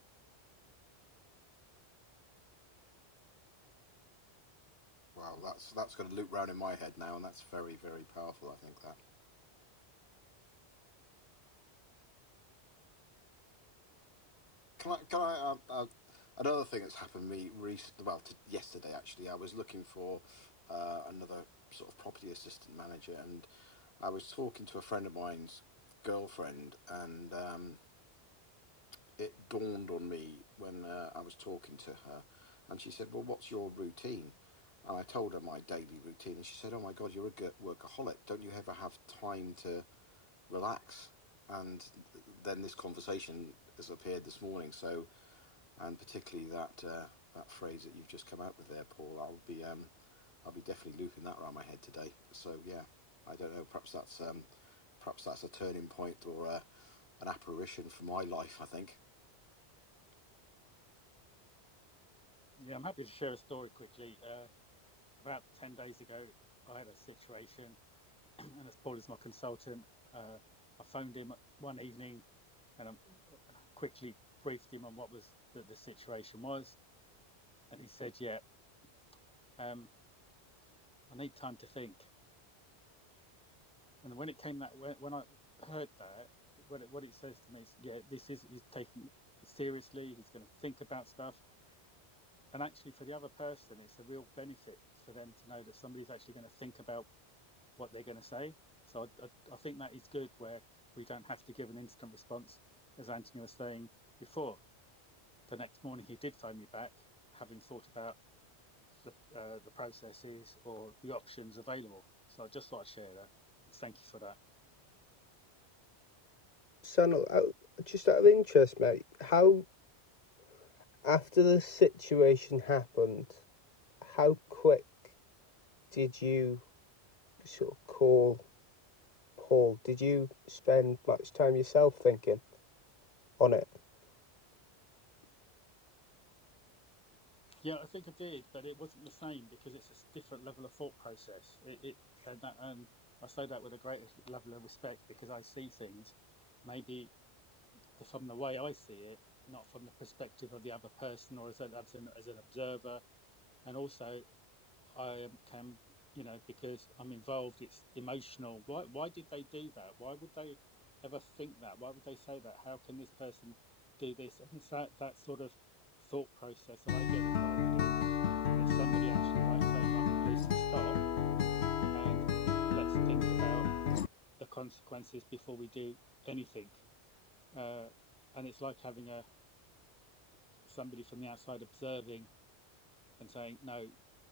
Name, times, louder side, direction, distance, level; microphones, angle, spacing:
voice 1, 5.2-9.0 14.8-25.6 26.0-27.8 29.2-39.9 40.5-41.1 41.5-45.5 45.8-49.9 50.4-52.9 53.3-59.0, left 2 dB, 60° left, 2.9 m, -43 dB
voice 2, 62.6-64.5 65.2-66.3 66.7-67.8 68.4-69.8 70.1-70.4 70.8-72.2 72.8-74.2 74.4-76.7 77.7-78.4 79.6-79.9 81.1-82.1 84.0-86.3 86.6-89.1 89.4-91.4 92.5-94.8 95.1-97.0 97.8-98.5 98.9-100.6 101.0-102.6 103.0-103.9 104.2-104.6 105.5-106.9 107.3-108.1 109.0-112.0 112.4-113.3 113.7-114.4 137.5-142.9 143.2-146.1 146.6-147.1 148.0-149.2 149.5-153.0 153.6-154.2 154.9-155.8 156.2-160.6 161.0-163.5 164.0-165.5 166.0-168.0 168.5-171.0 171.9-172.2 172.7-173.7 174.4-176.0 176.2-176.7 177.5-177.9 178.3-179.3 180.7-182.3 183.2-184.0, equal, 5° left, 5.2 m, -47 dB
voice 3, 116.8-117.5 117.9-119.6 121.0-123.4 124.0-124.8 125.9-126.6 127.4-128.4 129.4-132.4 133.4-133.6, left 5 dB, 40° left, 1.3 m, -27 dB
Acoustic guitar, 166.9-174.1, left 9 dB, 75° left, 1.2 m, -32 dB
omnidirectional pair, 1.1 m